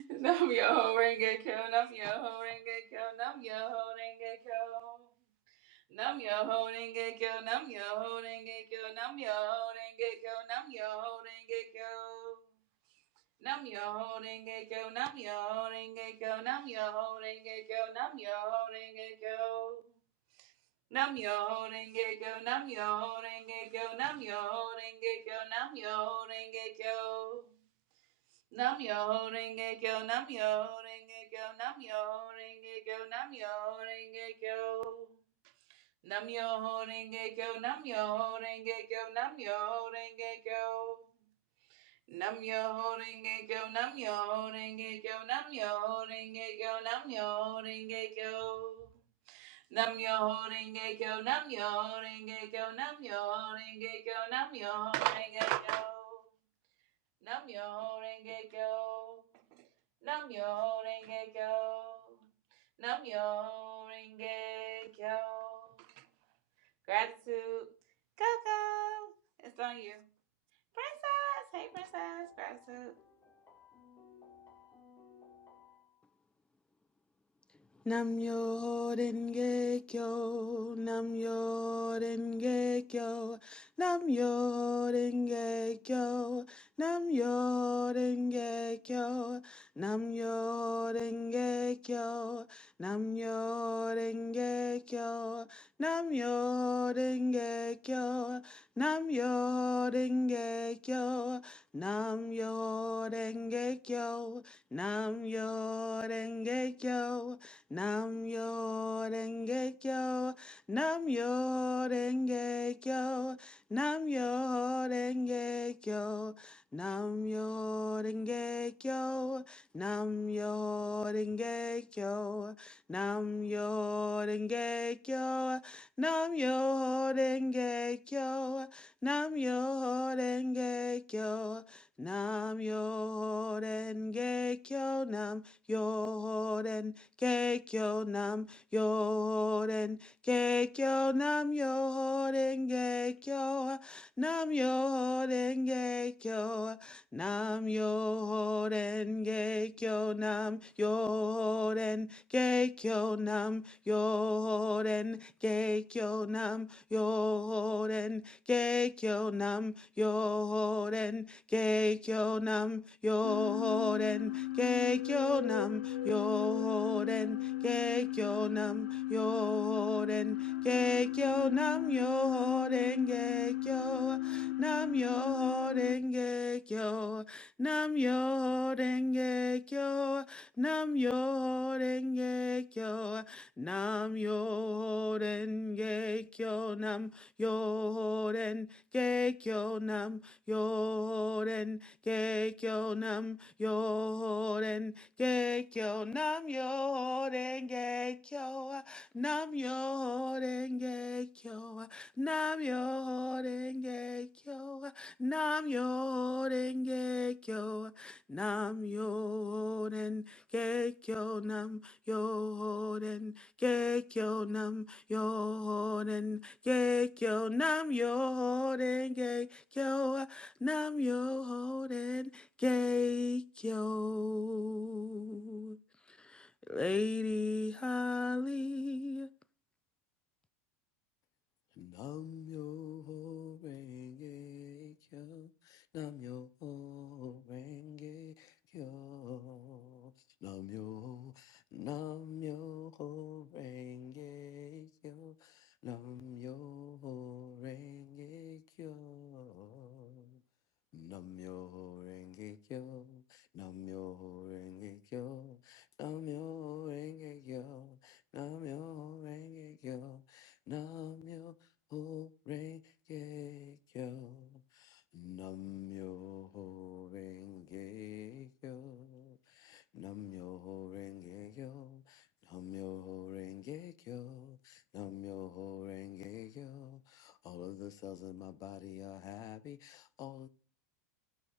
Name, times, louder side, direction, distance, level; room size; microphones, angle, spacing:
voice 1, 0.0-5.0 5.7-12.4 13.4-19.8 20.9-27.4 28.5-35.1 36.0-41.0 42.1-48.9 49.3-56.2 57.2-59.2 60.0-62.2 62.8-66.1 66.9-67.7 68.2-69.1 69.4-70.1 70.8-72.9, right 17 dB, 60° right, 0.7 m, -37 dB
sound 1, 71.5-76.2, left 7 dB, 30° left, 3.8 m, -61 dB
voice 2, 77.9-225.8 226.2-229.3, left 3 dB, 10° left, 0.6 m, -34 dB
sound 2, 163.2-176.0, left 17 dB, 85° left, 0.6 m, -35 dB
voice 3, 231.7-240.1 240.4-250.4 250.9-280.5, left 11 dB, 45° left, 0.8 m, -46 dB
15.5 x 6.4 x 4.2 m
hypercardioid pair, 90°, 8 cm